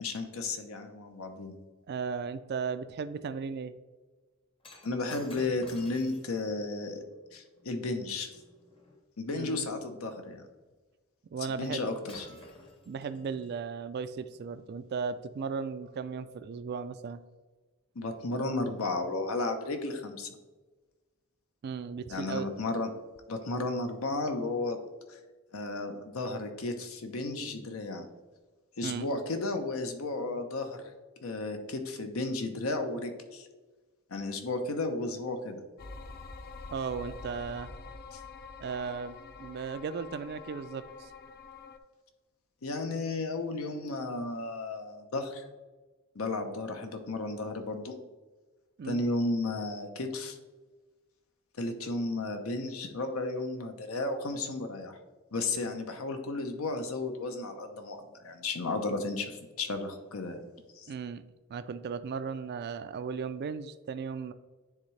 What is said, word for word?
مش هنكسل يعني مع بعضينا. آه، انت بتحب تمرين ايه؟ انا بحب تمرينة آه، البنج البنج وساعات الظهر يعني. بس وانا البنج بحب اكتر شيء. بحب البايسبس برضو. انت بتتمرن كم يوم في الاسبوع مثلا؟ بتمرن أربعة ولو هلعب رجل خمسة. امم بتشيل يعني أنا أوي. بتمرن بتمرن أربعة اللي هو آه، ظهر كتف بنج دراع. امم أسبوع كده وأسبوع ظهر آه، كتف بنج دراع ورجل. يعني أسبوع كده وأسبوع كده. اه، وانت آه جدول تمرينك ايه بالظبط؟ يعني أول يوم آه، ظهر. بلعب ظهر، أحب أتمرن ظهر برضو. تاني امم يوم آه، كتف. تالت يوم آه، بنج. رابع يوم دراع. وخامس يوم بريح. بس يعني بحاول كل أسبوع أزود وزن على قد ما أقدر يعني عشان العضلة تنشف وتشرخ وكده يعني. امم انا كنت بتمرن آه، اول يوم بنج، تاني يوم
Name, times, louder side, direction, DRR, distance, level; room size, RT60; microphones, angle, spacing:
voice 1, 0.0-1.5 4.8-7.0 7.3-8.3 9.2-10.4 11.5-12.4 17.9-20.3 22.1-22.9 23.3-24.8 25.1-25.2 25.5-28.1 28.8-30.9 31.2-33.5 34.1-35.6 38.1-38.2 42.6-45.5 46.1-48.0 48.8-50.4 51.6-55.0 55.3-60.4 60.7-60.9, left 2 dB, 75° left, 6 dB, 0.8 m, -33 dB
voice 2, 1.9-3.7 9.3-9.7 11.3-11.9 12.9-17.2 21.6-22.5 28.8-29.1 36.7-37.7 38.6-41.1 48.8-49.0 60.9-61.2 61.5-64.3, right 5 dB, 50° right, 12 dB, 0.3 m, -36 dB
Shatter, 4.6-9.0 11.6-11.8 12.1-13.6 14.3-14.5, left 2 dB, 25° left, 0.9 m, -52 dB
sound 1, 35.8-41.8, left 4 dB, 45° left, 0.4 m, -46 dB
9.7 x 3.6 x 3.2 m, 1.3 s
head